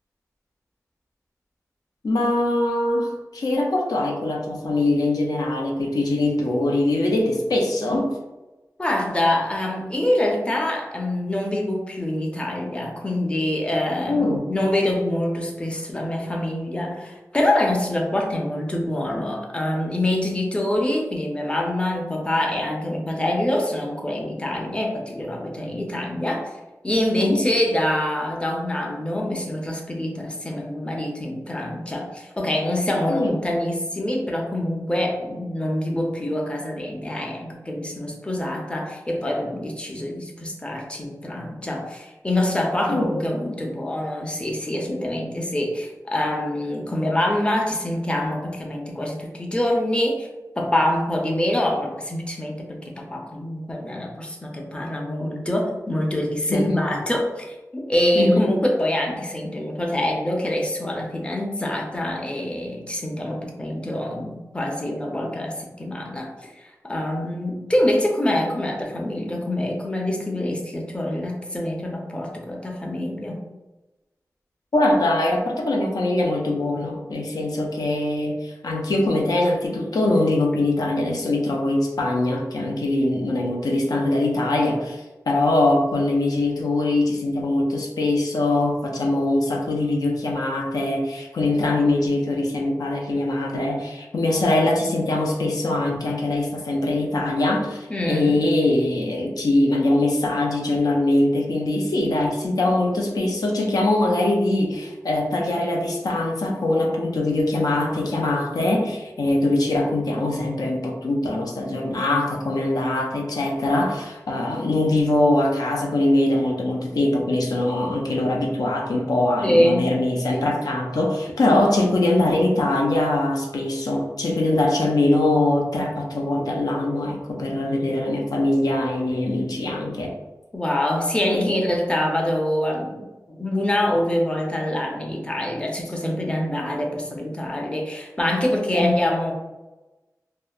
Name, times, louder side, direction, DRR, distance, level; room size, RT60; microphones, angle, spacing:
voice 1, 2.0-8.1 14.1-14.4 27.2-27.4 33.1-33.5 42.9-43.1 56.5-56.9 58.2-58.5 74.7-130.1 131.3-131.5 138.7-139.0, left 2 dB, 85° left, -1 dB, 0.4 m, -22 dB
voice 2, 8.8-26.5 26.8-50.3 50.6-73.4 97.9-98.4 119.4-119.9 130.5-139.3, left 1 dB, 15° left, 0 dB, 0.5 m, -25 dB
2.7 x 2.1 x 2.3 m, 1.1 s
wide cardioid pair, 65°, 6 cm